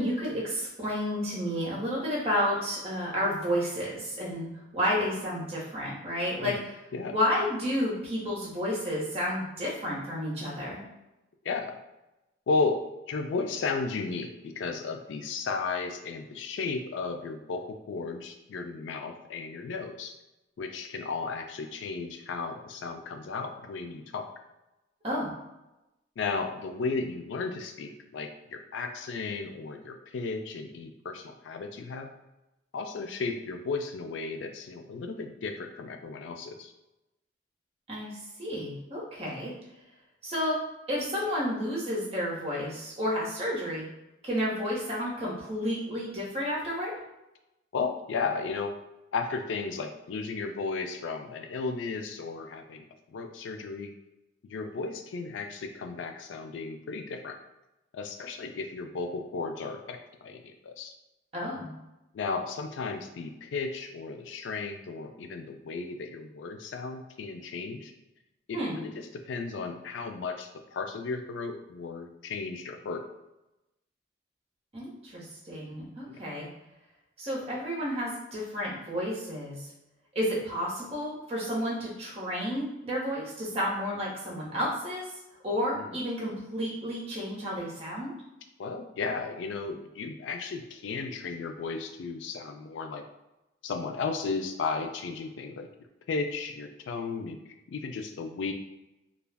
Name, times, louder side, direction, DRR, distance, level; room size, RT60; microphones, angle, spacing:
voice 1, 0.0-4.5 4.7-6.7 7.1-10.8 25.0-25.3 37.9-39.5 40.2-40.6 40.9-43.8 44.2-46.9 61.3-61.7 68.5-68.8 74.7-76.5 77.2-79.7 80.1-85.1 85.4-88.1, equal, 35° right, -5 dB, 0.9 m, -31 dB
voice 2, 11.4-11.8 12.5-12.8 13.1-20.1 20.6-24.3 26.2-32.1 32.7-36.7 47.7-48.7 49.1-53.9 54.4-57.4 57.9-60.9 62.1-67.9 68.5-73.0 76.1-76.2 85.7-86.0 88.6-93.0 93.6-95.7 96.1-98.5, left 4 dB, 90° left, 5 dB, 0.4 m, -34 dB
2.3 x 2.2 x 3.4 m, 0.95 s
head